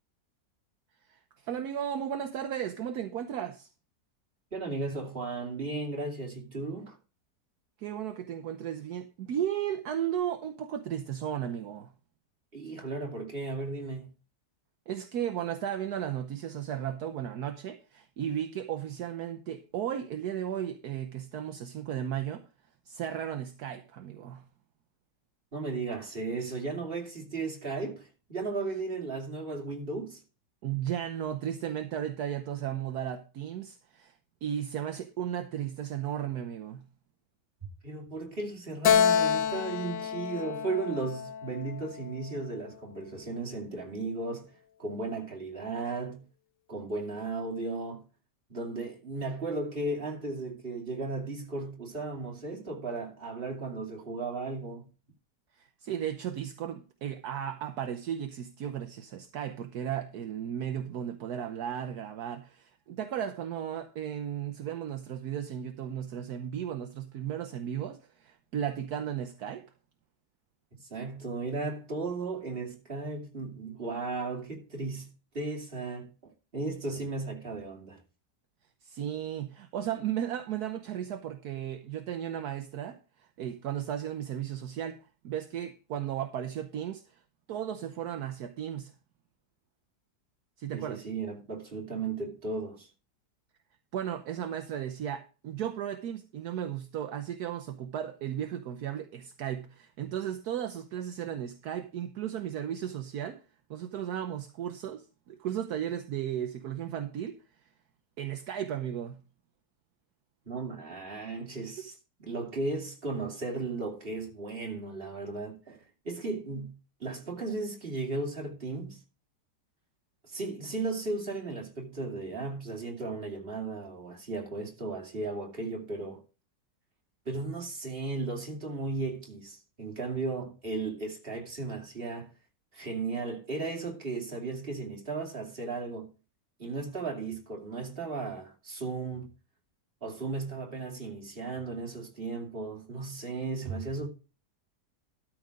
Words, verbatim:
Hola amigo, muy buenas tardes, ¿cómo te encuentras? ¿Qué onda, amigazo Juan? Bien, gracias. ¿Y tú? Qué bueno que te encuentres bien. Bien, ando un poco tristezón, amigo. Híjole, ¿ahora por qué? A ver, dime. Es que, bueno, estaba viendo las noticias hace rato, bueno, anoche, y vi que oficialmente hoy, el día de hoy, eh, que estamos a cinco de mayo, cerraron Skype, amigo. No me digas eso. ¿Ya no va a existir Skype? ¿Ya no va a venir en las nuevas Windows? Ya no, tristemente ahorita ya todo se va a mudar a Teams, y se me hace una tristeza enorme, amigo. ¿Pero por qué lo cerraron? Estaba bien chido. Fueron los benditos inicios de las conversaciones entre amigos, con buena calidad, con buen audio, donde me acuerdo que antes de que llegara Discord usábamos esto para hablar cuando se jugaba algo. Sí, de hecho Discord eh, a- apareció y existió gracias a Skype, porque era el medio donde poder hablar, grabar. ¿Te acuerdas cuando en- subíamos nuestros videos en YouTube, nuestros en vivo, nuestros primeros en vivos, platicando en Skype? Exacto, era todo en Skype. Wow, qué tristeza. Esto sí me saca de onda. Sí, o sea, me da, me da mucha risa porque yo tenía una maestra eh, cuando estaba haciendo mi servicio social. Ves que cuando apareció Teams, todos se fueron hacia Teams. ¿Sí te Sí, sí, acuerdas? sí, a- absolutamente todos. Bueno, esa maestra decía, yo probé Teams y no me gustó, así que vamos a ocupar el viejo y confiable Skype. Entonces todas sus clases eran Skype, incluso mi servicio social, nosotros dábamos cursos, cursos talleres de psicología infantil en Skype, amigo. No manches, lo que es conocer lo que es bueno, la verdad. Es que las pocas veces que llegué a usar Teams, sí, sí lo sé usar en el aspecto de, ah, pues así entro a una llamada, o así hago esto, o así hago aquello, pero... Pero no sé, lo siento muy X. En cambio, el Skype se me hacía genial. Era eso que sabías que si necesitabas hacer algo y no estaba Discord, no estaba Zoom, o Zoom estaba apenas iniciando en esos tiempos, no sé, se me hacía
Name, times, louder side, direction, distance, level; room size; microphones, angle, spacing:
voice 1, 1.1-3.7 7.8-11.9 14.9-22.4 22.9-24.4 30.6-34.1 34.4-36.8 55.6-69.6 78.8-85.0 85.2-87.0 87.5-88.9 90.6-91.1 93.9-103.4 103.7-107.4 108.2-109.2, right 10 dB, 70° right, 1.3 m, -35 dB
voice 2, 4.5-6.9 12.5-14.1 25.5-30.2 37.8-44.5 44.8-46.2 46.7-48.0 48.5-54.9 70.9-76.1 76.5-78.0 90.7-92.9 110.5-111.9 112.2-116.7 117.0-119.0 120.2-126.2 127.3-132.3 132.7-136.1 136.6-139.3 140.0-144.1, right 3 dB, 30° right, 2.6 m, -35 dB
Keyboard (musical), 38.8-42.3, left 8 dB, 90° left, 1.4 m, -28 dB
13.0 x 4.8 x 6.4 m
omnidirectional pair, 1.9 m